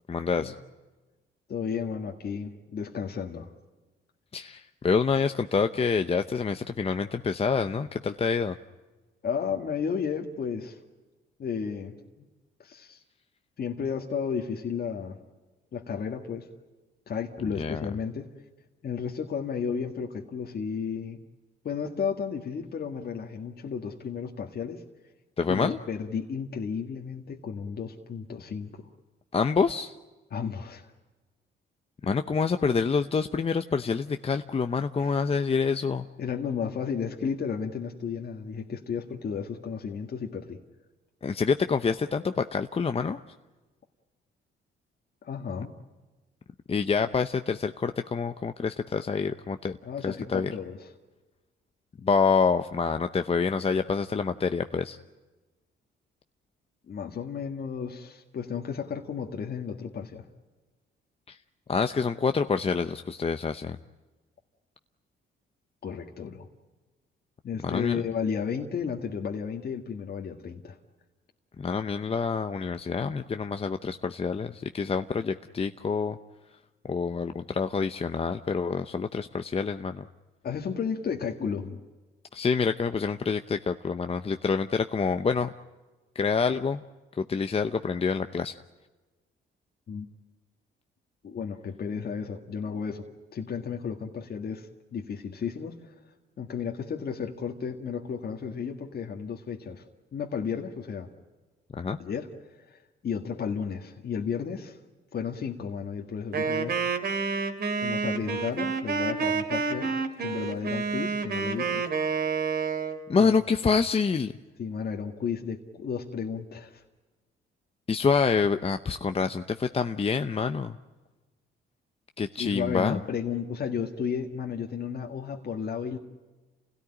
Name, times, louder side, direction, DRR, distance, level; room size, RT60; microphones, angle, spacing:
voice 1, 0.1-0.5 4.3-8.6 17.4-17.9 25.4-25.8 29.3-30.0 32.0-36.1 41.2-43.2 46.7-49.8 50.0-50.5 52.0-55.0 61.3-61.4 61.7-63.8 67.6-68.0 71.6-76.2 76.9-80.0 82.3-85.5 86.1-86.8 87.2-88.6 101.7-102.0 113.1-114.3 117.9-120.8 122.2-123.0, left 5 dB, 30° left, 8 dB, 0.8 m, -27 dB
voice 2, 1.5-3.5 9.2-10.8 11.4-12.3 12.6-13.0 13.6-15.2 15.7-16.5 17.1-18.3 18.8-21.2 21.6-24.8 25.5-28.9 30.3-30.9 35.0-35.1 36.2-40.6 45.2-45.7 49.9-50.8 56.9-60.3 65.8-66.5 67.4-70.8 80.4-81.8 89.9-90.1 91.2-93.1 93.3-95.9 96.4-99.8 100.1-101.1 102.0-104.8 105.1-106.8 107.8-109.9 110.2-111.8 113.2-113.4 114.6-116.8 122.4-126.0, left 6 dB, 50° left, 2 dB, 1.8 m, -33 dB
Wind instrument woodwind instrument, 106.3-113.0, right 5 dB, 55° right, 2.8 m, -29 dB
28.5 x 17.0 x 10.0 m, 1.2 s
cardioid pair, 90°, 20 cm